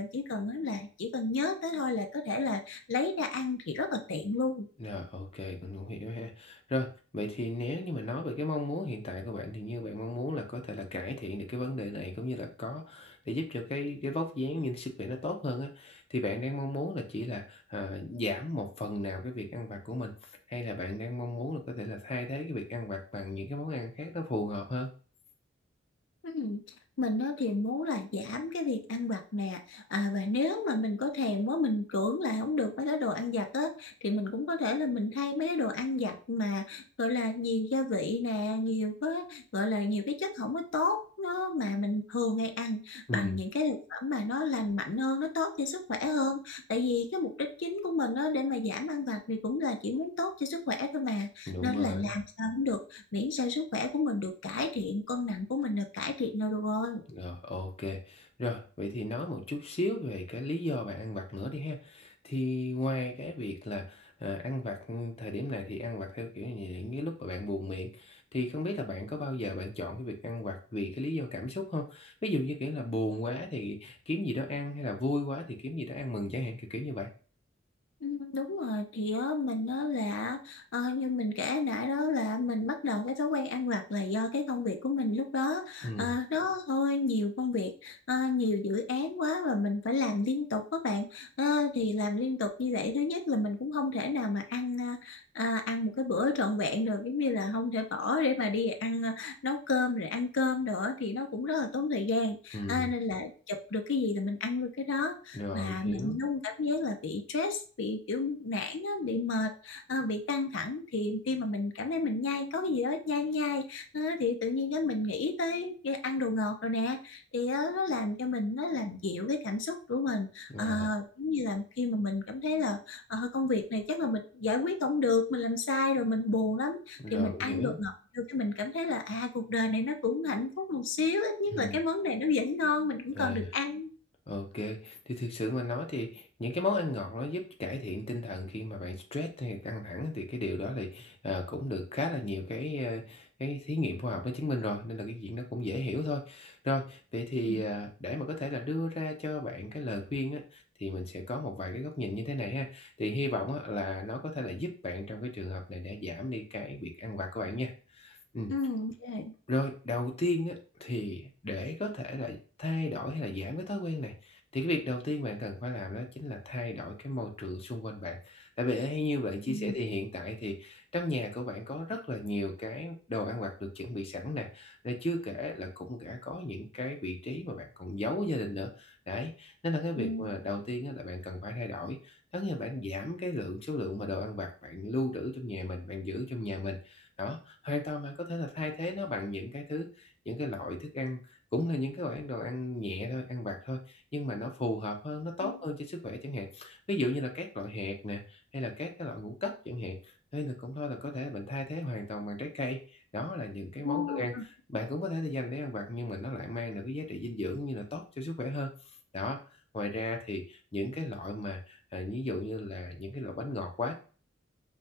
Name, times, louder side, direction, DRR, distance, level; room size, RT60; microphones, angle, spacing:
voice 1, 0.0-4.7 26.2-26.6 27.0-57.0 78.0-133.9 147.4-147.6 158.5-159.3 169.5-169.7 180.0-180.3 195.4-195.6 203.8-204.4, left 3 dB, 75° left, 6 dB, 0.5 m, -31 dB
voice 2, 4.8-24.9 43.1-43.4 51.5-52.1 57.1-77.1 85.8-86.1 102.5-102.9 105.3-106.2 120.5-120.9 127.0-127.8 131.5-131.8 133.1-133.5 134.3-158.5 159.5-202.8 203.1-204.3 204.7-208.7 209.1-209.4 209.7-213.9, left 2 dB, 30° left, 4 dB, 0.6 m, -35 dB
5.4 x 2.3 x 2.8 m, 0.37 s
head